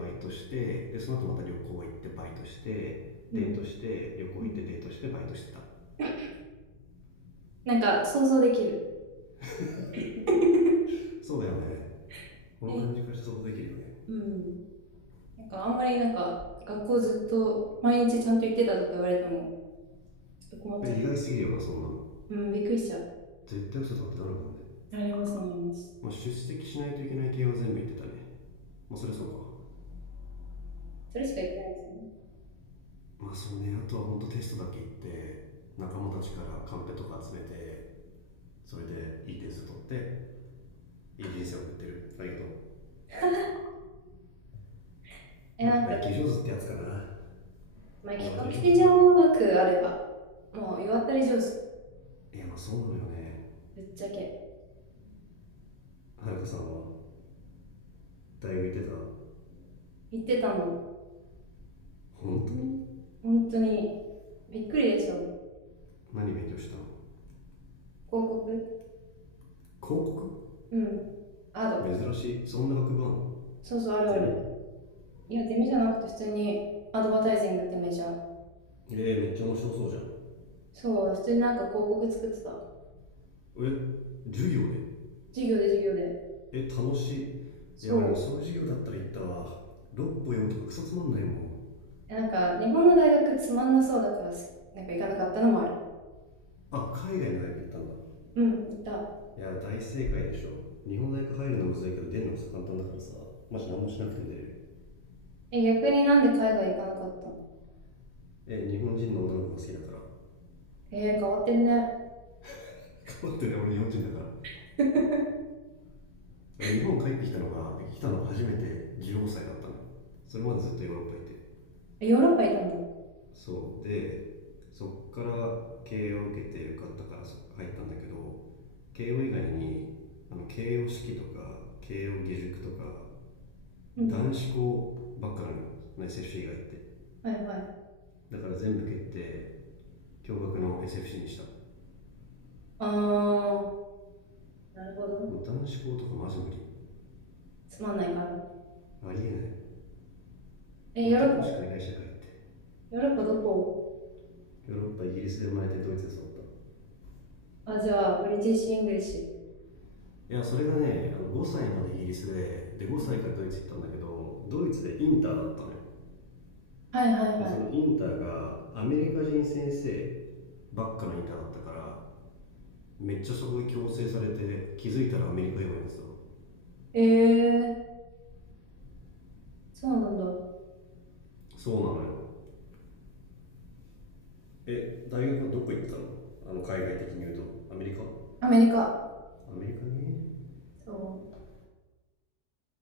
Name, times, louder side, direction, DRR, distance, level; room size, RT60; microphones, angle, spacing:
voice 1, 0.0-3.0 3.3-5.6 9.4-10.2 10.9-11.9 12.6-13.9 20.8-22.0 23.5-24.6 26.0-28.2 28.9-29.4 33.2-35.4 35.8-37.8 38.7-40.1 41.2-42.5 45.6-47.1 48.2-48.9 52.3-53.3 56.2-56.9 58.4-59.0 62.2-62.8 66.1-66.8 69.8-70.3 71.8-73.2 74.1-74.4 78.9-80.1 83.6-83.8 84.3-84.8 86.5-87.3 87.8-89.5 89.9-91.5 96.7-98.0 99.4-100.6 100.9-103.2 103.5-104.5 108.5-110.0 112.4-112.7 113.1-114.3 116.6-119.8 120.3-121.4 123.5-124.2 124.8-125.6 125.9-127.3 127.6-128.3 129.0-129.8 130.3-131.6 131.9-133.0 134.1-134.8 135.2-135.7 136.0-136.6 138.3-139.4 140.3-141.5 145.3-146.6 149.0-149.5 151.0-152.1 154.7-156.5 160.3-165.8 167.4-170.1 170.7-172.0 173.0-176.1 181.6-182.2 184.7-186.1 186.4-188.1 189.5-190.2, left 3 dB, 85° left, -1 dB, 0.5 m, -33 dB
voice 2, 7.7-8.7 10.3-10.8 12.1-12.3 12.7-12.8 14.1-14.6 15.4-16.3 16.7-17.6 17.8-19.4 20.6-20.8 22.3-23.0 24.9-25.7 31.1-32.0 43.1-43.5 45.0-45.2 45.6-45.8 48.0-49.9 50.5-51.5 54.0-54.3 60.1-60.7 63.2-63.9 64.5-65.2 68.1-68.6 70.7-71.0 71.5-71.8 73.6-74.3 75.3-76.5 76.9-78.1 80.8-82.5 85.3-86.1 87.9-88.2 92.1-94.4 94.7-95.7 98.3-99.0 105.5-107.4 110.9-111.9 114.8-115.2 116.6-116.7 122.0-122.8 134.0-134.2 137.2-137.6 142.8-143.7 144.7-145.3 147.8-148.4 150.9-151.3 152.9-153.7 157.7-159.2 163.0-163.1 166.9-167.6 176.9-177.7 179.8-180.4 188.4-188.9 190.9-191.2, right 1 dB, 70° right, -3 dB, 1.5 m, -26 dB
5.7 x 2.5 x 3.0 m, 1.2 s
omnidirectional pair, 1.8 m